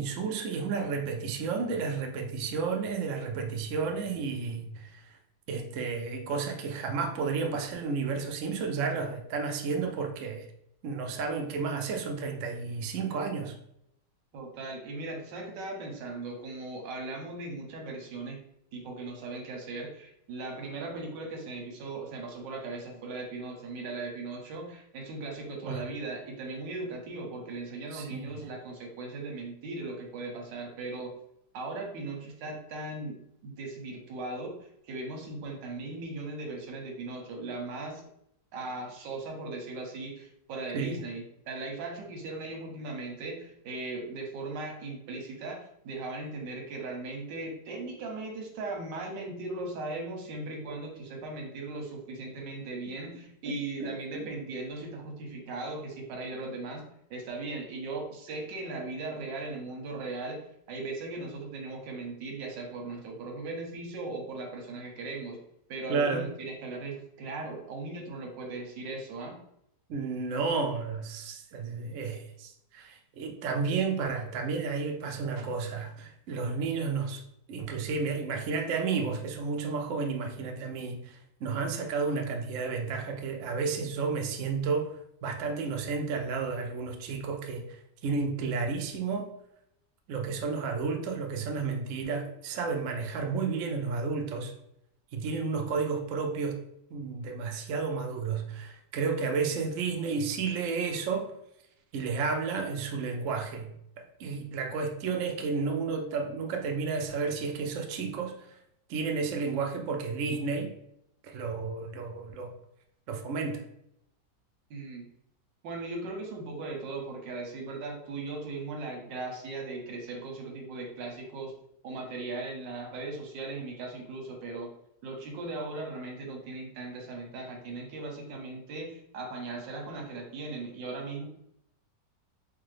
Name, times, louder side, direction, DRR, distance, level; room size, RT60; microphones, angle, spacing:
voice 1, 0.0-5.2 5.5-10.5 10.8-13.6 25.6-25.8 27.9-28.3 40.7-41.0 53.8-54.3 65.9-66.3 69.9-77.2 77.5-84.9 85.2-87.6 88.0-89.3 90.1-94.5 95.1-96.6 96.9-101.3 101.9-103.7 104.0-108.3 108.9-110.7 111.2-112.5 113.1-113.6, right 4 dB, 70° right, 3 dB, 0.7 m, -32 dB
voice 2, 14.3-18.4 18.7-31.1 31.5-38.0 38.5-45.6 45.8-56.8 57.1-60.4 60.7-65.4 65.7-69.4 114.7-115.0 115.6-121.5 121.8-124.7 125.0-131.2, right 3 dB, 85° right, 1 dB, 1.5 m, -38 dB
4.6 x 2.2 x 3.2 m, 0.75 s
omnidirectional pair, 1.9 m